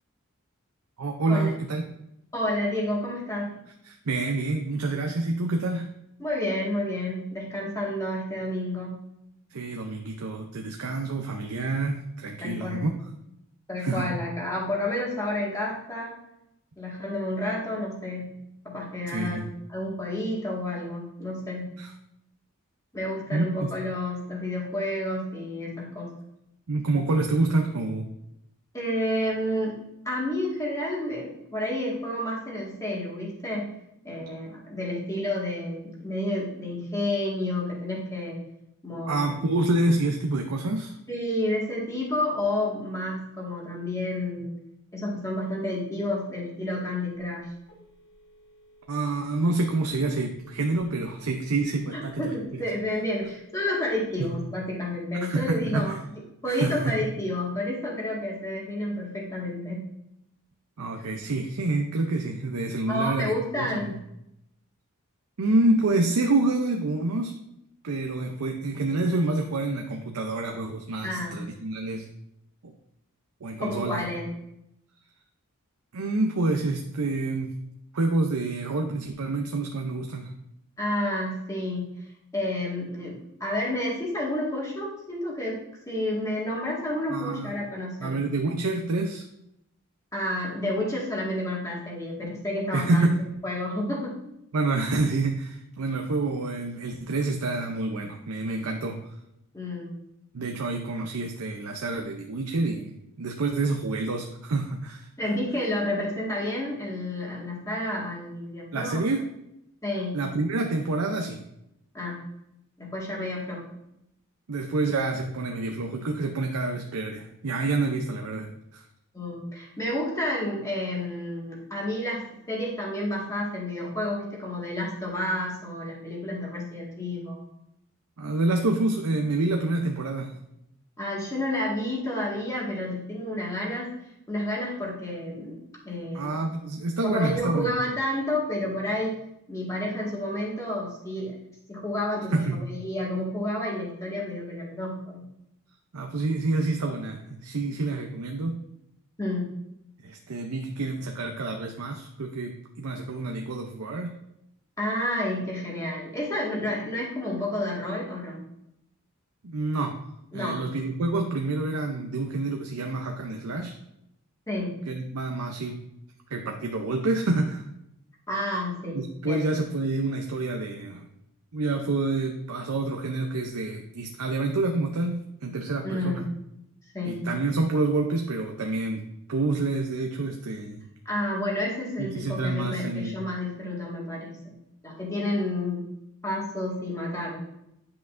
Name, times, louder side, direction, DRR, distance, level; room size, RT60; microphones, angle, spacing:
voice 1, 1.0-1.8 3.8-5.9 9.5-12.9 13.8-14.1 19.1-19.5 21.8-21.9 23.3-23.7 26.7-28.1 39.1-41.0 48.9-52.6 55.2-56.0 56.5-56.9 60.8-64.0 65.4-67.4 67.8-72.1 72.6-72.7 73.4-74.1 75.9-77.6 77.9-80.3 87.1-87.5 88.0-89.2 92.7-93.2 94.5-99.0 100.3-105.1 108.7-109.3 110.1-111.4 114.5-118.9 128.2-130.4 136.1-137.7 142.3-142.6 145.9-148.6 150.0-154.1 159.4-160.0 160.3-163.7 164.9-165.8 166.3-167.6 168.9-171.0 171.5-176.3 177.0-180.9 182.0-183.1, right 2 dB, 90° right, 3 dB, 0.6 m, -28 dB
voice 2, 2.3-3.6 6.2-9.0 12.4-12.9 13.7-16.2 16.8-18.4 18.6-21.8 22.9-26.1 28.7-33.8 34.0-38.4 38.8-39.3 41.1-44.5 44.9-47.5 51.9-59.9 62.9-64.0 71.0-71.4 73.6-74.3 80.8-82.0 82.3-85.6 85.9-88.2 90.1-93.2 93.4-94.2 99.5-99.9 105.2-109.0 109.8-110.2 111.9-112.2 112.8-113.8 119.1-127.4 131.0-133.9 134.3-135.6 135.8-136.4 137.0-139.2 139.5-141.3 141.7-145.2 149.2-149.6 154.8-158.4 160.3-160.6 164.5-164.8 168.3-169.0 169.2-169.4 175.8-176.3 176.9-177.2 181.1-184.6 184.8-185.8 186.2-187.4, left 1 dB, 15° left, -4 dB, 1.8 m, -30 dB
Telephone, 47.6-54.5, right 1 dB, 60° left, 1.4 m, -57 dB
9.9 x 5.7 x 2.6 m, 0.82 s
head